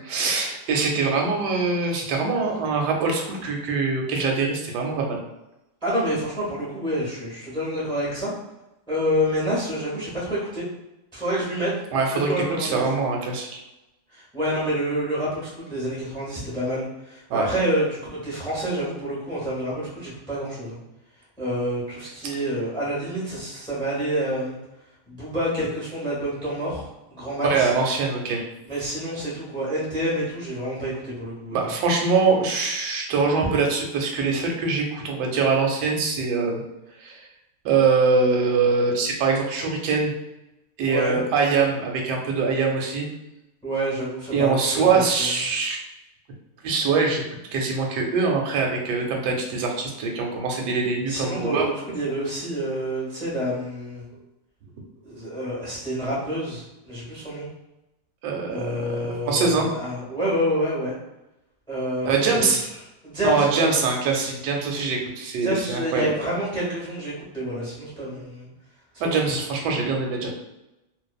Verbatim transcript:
Et c'était vraiment, heu, c'était vraiment un rap old school que que auquel j'adhérais, c'était vraiment pas mal. Ah non, mais franchement, pour le coup, ouais, je suis je suis totalement d'accord avec ça. Heu, mais Nas, j'avoue, j'ai pas trop écouté. Faudrait que je m'y mette. Ouais, Peut-être faudrait que pour tu le écoutes, c'est lendemain. vraiment un classique. Ouais, non, mais le, le rap old school des années quatre-vingt-dix, c'était pas mal. Ouais. Après, euh, du côté français, j'avoue, pour le coup, en termes de rap old school, j'écoute pas grand-chose, hein. Euh, tout ce qui est, euh, à la limite, ça, ça va aller euh, Booba, quelques sons de l'album Temps Mort, Grand Ouais, à Max. l'ancienne, ok. Mais sinon, c'est tout, quoi. N T M et tout, j'ai vraiment pas écouté pour le coup. Bah, euh. franchement, je te rejoins un peu là-dessus parce que les seuls que j'écoute, on va dire à l'ancienne, c'est euh, euh, c'est par exemple Shuriken et Ouais, euh, I Am, avec un peu de I Am aussi. ouais, j'avoue, ça Et en m'arrive soi, aussi, hein. je- plus ouais, j'écoute quasiment que eux, hein. Après, avec, euh, comme tu as dit, des artistes qui ont commencé dès les débuts comme Sinon, dans le rap Booba. old school, il y avait aussi, euh, tu sais, la. hum, euh, c'était une rappeuse, mais j'ai plus son nom. Euh, française, Euh, hein. ah, ouais, ouais, ouais, ouais. ouais. Euh, James. Euh, James, Oh, James, c'est un classique. James aussi, j'écoute. C'est James, c'est il y a incroyable. vraiment quelques sons que j'écoute, mais voilà, sinon c'est pas mon, c'est Ah, pas James, mon kiff. franchement, j'ai bien aimé James.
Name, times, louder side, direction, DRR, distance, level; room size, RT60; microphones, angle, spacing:
voice 1, 0.1-5.2 11.9-12.3 12.6-13.6 17.3-17.5 27.4-28.4 31.5-36.6 37.0-37.3 37.6-40.1 40.8-43.1 44.3-45.8 46.6-47.2 47.5-51.7 58.2-59.7 62.0-62.7 63.2-66.1 69.0-70.3, right 4 dB, 85° right, 1 dB, 1.2 m, -23 dB
voice 2, 5.8-8.3 8.9-10.6 11.1-11.7 12.2-12.8 14.1-20.8 21.4-24.6 25.1-27.7 28.7-31.7 40.9-41.2 43.6-45.4 51.1-54.1 55.0-57.5 58.5-60.9 61.7-62.5 63.0-63.7 65.4-68.5 69.0-69.2, equal, 5° left, -8 dB, 0.5 m, -28 dB
2.5 x 2.3 x 2.3 m, 0.94 s
omnidirectional pair, 1.8 m